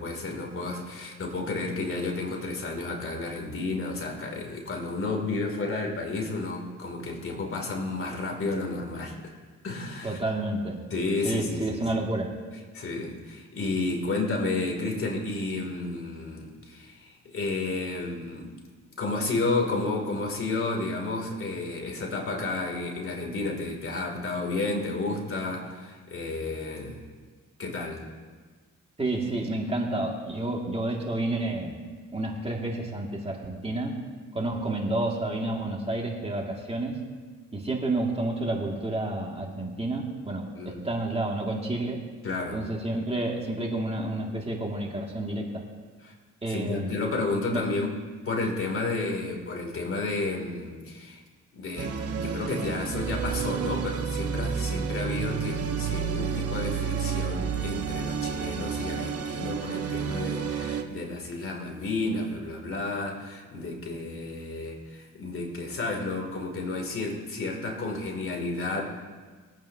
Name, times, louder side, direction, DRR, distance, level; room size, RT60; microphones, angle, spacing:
voice 1, 0.0-9.3 9.6-10.2 10.9-11.8 12.7-18.5 19.0-27.0 27.6-28.0 40.5-40.8 42.2-42.6 46.0-46.1 46.5-47.9 48.2-51.2 51.5-68.8, left 3 dB, 45° left, 0 dB, 2.8 m, -31 dB
voice 2, 10.0-10.8 11.2-12.3 29.0-31.8 32.1-33.9 34.3-37.0 37.5-40.5 40.8-42.0 42.5-45.5 46.4-47.0 47.5-47.6, right 2 dB, 20° right, -1 dB, 2.2 m, -30 dB
sound 1, 51.8-60.8, right 6 dB, 50° right, 1.3 m, -30 dB
22.0 x 8.9 x 2.8 m, 1.4 s
cardioid pair, 90°, 30 cm